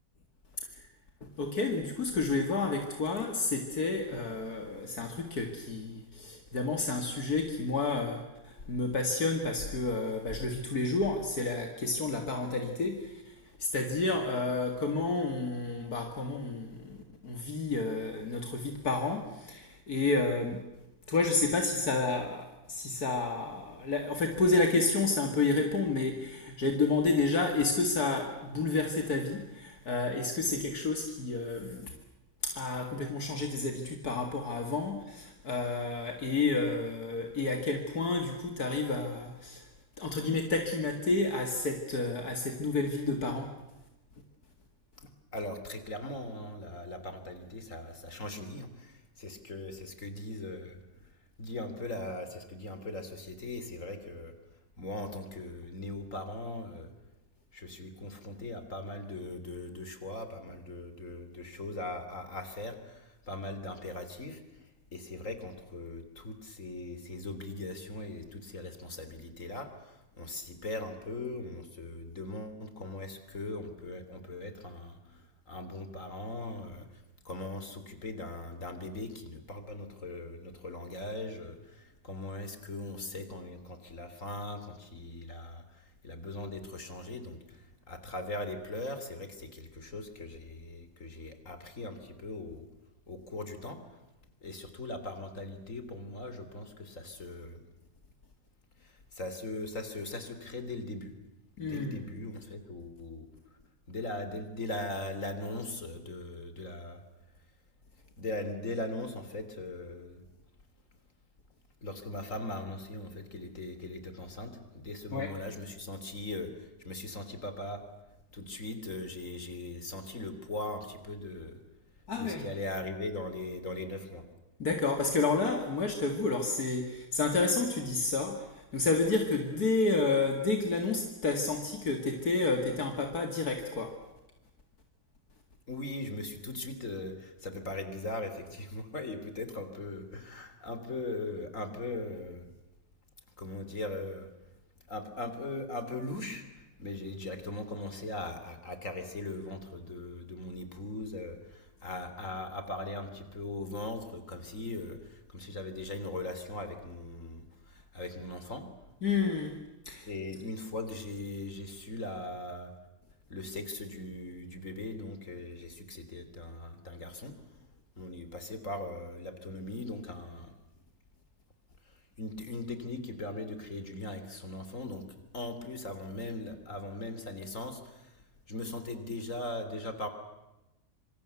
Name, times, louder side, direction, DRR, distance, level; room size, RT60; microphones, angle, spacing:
voice 1, 0.6-0.9 1.2-20.6 21.1-31.9 32.4-39.7 40.0-43.5 101.6-102.0 115.1-115.3 122.1-122.4 124.6-134.0 159.0-159.6 159.9-160.1, left 3 dB, 70° left, 4 dB, 2.6 m, -30 dB
voice 2, 45.3-50.8 51.0-51.1 51.4-54.3 54.8-56.9 57.5-92.7 93.1-93.8 94.4-97.6 98.8-101.1 101.6-103.3 103.9-107.0 108.2-110.2 111.8-117.8 118.3-121.6 122.2-124.2 135.7-142.5 143.4-144.3 144.9-158.7 160.1-162.7 163.3-167.6 168.0-170.5 171.8-175.0 175.3-178.2 178.5-180.1, left 2 dB, 55° left, 9 dB, 3.7 m, -40 dB
26.5 x 25.5 x 8.3 m, 0.98 s
omnidirectional pair, 1.7 m